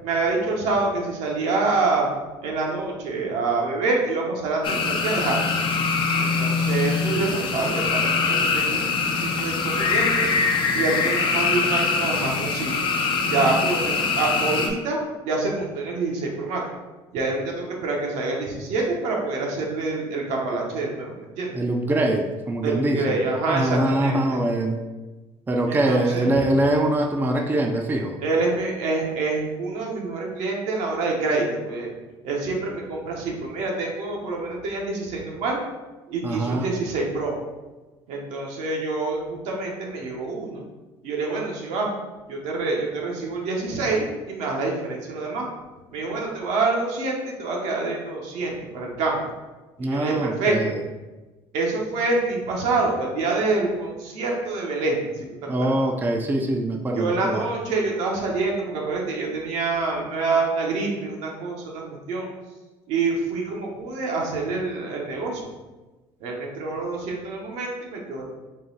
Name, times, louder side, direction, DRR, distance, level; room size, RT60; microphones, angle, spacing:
voice 1, 0.0-2.1 2.4-5.4 6.2-10.3 10.7-12.7 13.3-16.6 17.1-21.5 22.6-24.4 25.7-26.3 28.2-31.9 32.2-35.6 36.1-37.3 38.1-40.6 41.0-41.9 42.3-45.5 45.9-49.2 49.8-50.8 51.5-55.3 55.6-55.8 56.9-62.3 62.9-65.5 66.2-68.2, right 3 dB, 75° right, -1 dB, 0.9 m, -26 dB
Frogs at Raccoon Lake, 4.6-14.7, left 4 dB, 45° left, 0.5 m, -23 dB
voice 2, 21.5-23.2 23.5-24.8 25.5-28.2 36.2-36.7 49.8-50.8 55.5-57.5, right 1 dB, 15° right, 3 dB, 0.4 m, -23 dB
3.8 x 2.3 x 3.9 m, 1.2 s
supercardioid pair, 85°, 11 cm